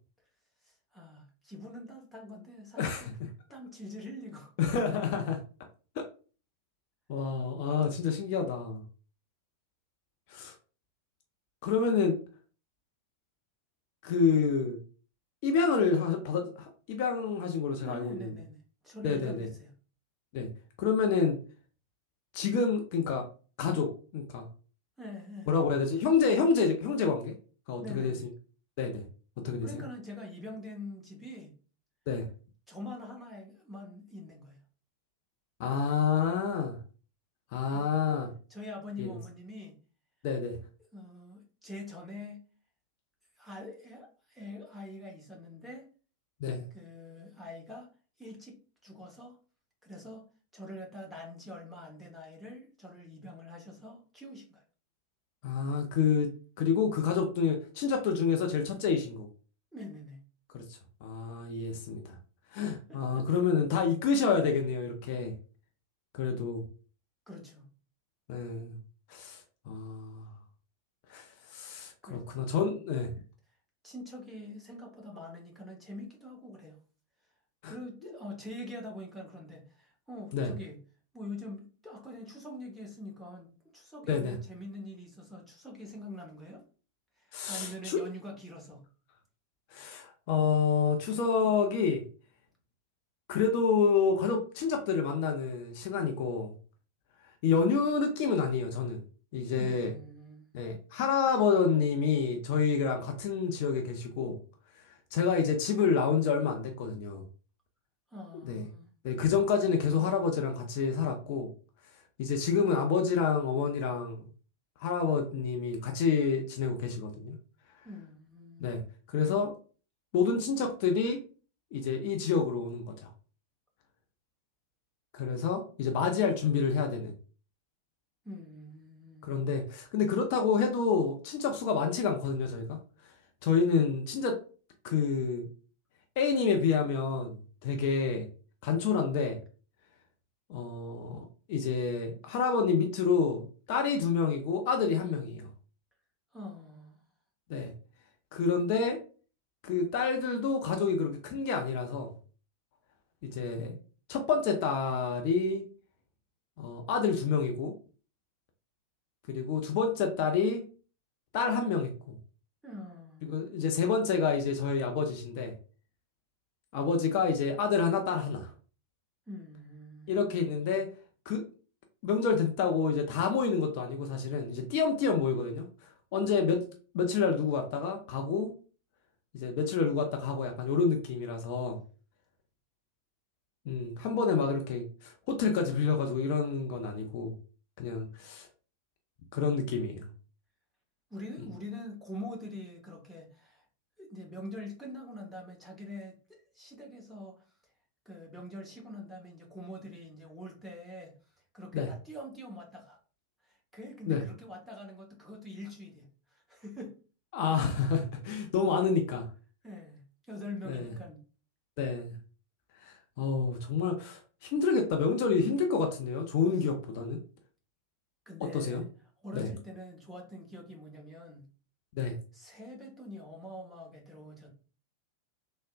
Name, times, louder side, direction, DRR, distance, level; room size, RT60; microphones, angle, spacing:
voice 1, 0.6-3.1 3.5-4.5 17.8-18.6 18.8-19.7 25.0-25.5 27.8-28.3 29.6-31.5 32.7-34.6 37.7-37.9 38.5-39.7 40.9-42.4 43.4-45.9 46.7-47.9 48.2-48.6 48.8-49.4 49.8-50.2 50.5-54.6 59.7-60.2 62.9-63.3 67.3-67.7 72.0-72.3 73.8-76.8 77.7-80.8 81.1-86.6 87.2-88.8 99.6-100.5 108.1-108.9 117.8-118.7 128.2-129.3 146.3-147.0 162.6-163.5 169.3-170.2 191.1-193.6 194.0-196.2 196.5-197.3 198.1-201.1 201.5-203.0 203.4-206.1 206.3-206.9 209.6-211.2 218.3-218.9 219.2-221.5 222.3-224.5, left 1 dB, ahead, -1 dB, 0.9 m, -45 dB
voice 2, 2.8-3.1 4.6-5.4 7.1-8.8 10.3-10.5 11.6-12.1 14.0-14.8 15.4-18.3 19.0-19.5 20.3-20.5 20.8-21.4 22.3-23.3 23.6-24.4 25.5-27.3 27.7-28.1 28.8-29.0 29.4-29.8 32.1-32.3 35.6-36.8 37.5-38.3 39.0-39.2 40.2-40.6 46.4-46.6 55.4-56.3 56.6-59.3 60.5-62.2 62.5-65.3 66.1-66.6 68.3-68.8 69.1-69.4 69.7-70.3 71.1-73.1 77.6-77.7 80.3-80.5 84.1-84.4 87.3-88.0 89.7-92.0 93.3-96.5 97.4-99.0 99.3-99.9 100.5-104.4 105.1-107.2 108.4-108.6 109.0-111.5 112.2-114.2 114.8-117.4 118.6-118.8 119.1-119.5 120.1-121.2 121.7-122.9 125.1-127.1 129.2-132.8 133.4-134.4 134.8-135.5 136.2-138.3 138.6-139.4 140.5-141.2 141.5-145.5 147.5-147.7 148.3-149.0 149.6-152.1 153.3-153.8 154.1-155.6 156.6-157.7 159.3-160.6 161.3-162.2 163.2-165.5 166.7-168.5 170.1-170.9 171.3-171.4 172.0-175.7 176.1-176.6 176.9-178.5 179.3-181.8 183.7-187.3 187.8-188.5 189.3-190.1 201.7-201.9 204.1-204.2 207.3-209.3 210.7-210.9 211.8-212.1 212.8-214.2 214.5-217.2 218.4-218.8 219.3-219.5 222.0-222.1, left 5 dB, 45° left, 3 dB, 0.4 m, -28 dB
3.6 x 2.1 x 2.3 m, 0.37 s
figure-of-eight pair, 90°, 0 cm